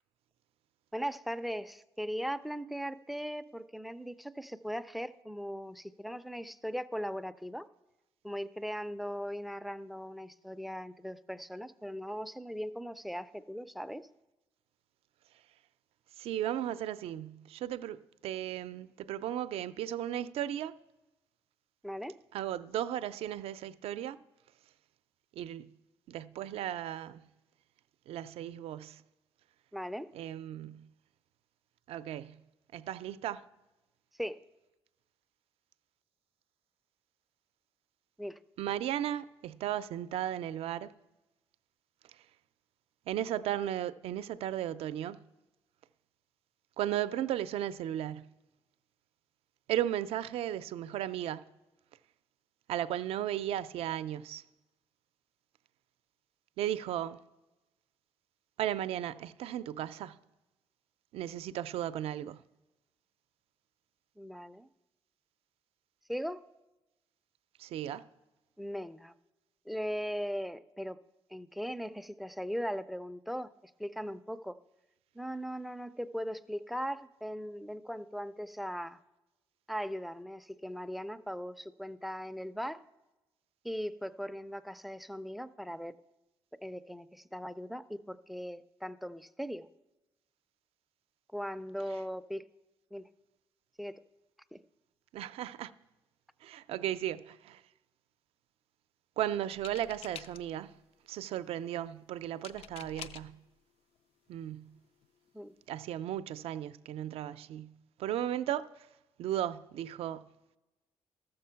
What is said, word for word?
Buenas tardes. Quería plantearte, porque me han dicho que se puede hacer como si hiciéramos una historia colaborativa, como ir creando y narrando una historia entre dos personas, pero no sé muy bien cómo se hace, ¿tú lo sabes? Sí, vamos a hacer así. Yo te, pro- te- te propongo que empiezo con una historia, ¿Vale? hago dos oraciones de esa historia y después la, la seguís vos. ¿Vale? Em, ok, ¿estás lista? Sí. Dime. Mariana estaba sentada en el bar en esa tarde, en esa tarde de otoño, cuando de pronto le suena el celular. Era un mensaje de su mejor amiga, a la cual no veía hacía años. Le dijo: Hola Mariana, ¿estás en tu casa? Necesito ayuda con algo. Vale. ¿Sigo? Siga. Venga. Le... Pero, ¿en qué necesitas ayuda? Le preguntó. Explícame un poco. No, no, no, no te puedo explicar. Ven, ven cuanto antes a, a ayudarme. Así que Mariana pagó su cuenta en el bar y fue corriendo a casa de su amiga para ver eh, de qué necesitaba ayuda y por qué tanto misterio. Cuando... pi- Dime, sigue tú. Ok, sigo. Cuando llegó a la casa de su amiga, se sorprendió porque la puerta estaba abierta. Mm, Mm, Hacía muchos años que no entraba allí. Por un momento dudó, dijo:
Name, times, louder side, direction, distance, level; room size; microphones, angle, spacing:
voice 1, 0.9-7.7 8.2-14.0 21.8-22.2 29.7-30.1 34.2-34.4 38.2-38.4 64.2-64.7 66.1-66.4 68.6-69.1 69.7-71.0 71.3-73.5 73.8-74.6 75.1-79.0 79.7-82.8 83.6-85.9 86.5-89.7 91.3-92.5 92.9-93.1 93.8-94.0 94.5-94.6 105.3-105.5, equal, ahead, 0.3 m, -39 dB
voice 2, 16.2-20.7 22.3-24.2 25.3-25.7 26.1-27.2 28.1-29.0 30.1-30.9 31.9-32.4 32.7-33.4 38.6-40.9 42.1-42.2 43.1-45.2 46.8-48.2 49.7-51.4 52.7-54.4 56.6-57.2 58.6-60.2 61.1-62.4 67.6-68.0 95.1-95.7 96.4-97.6 99.2-100.7 101.1-103.4 104.3-104.7 105.7-107.7 108.0-108.9 109.2-110.2, right 11 dB, 85° right, 0.4 m, -35 dB
sound 1, 99.5-100.7 102.4-103.4 104.3-104.4 104.8-105.1, left 8 dB, 80° left, 0.4 m, -47 dB
13.5 x 6.7 x 5.7 m
cardioid pair, 140°, 10 cm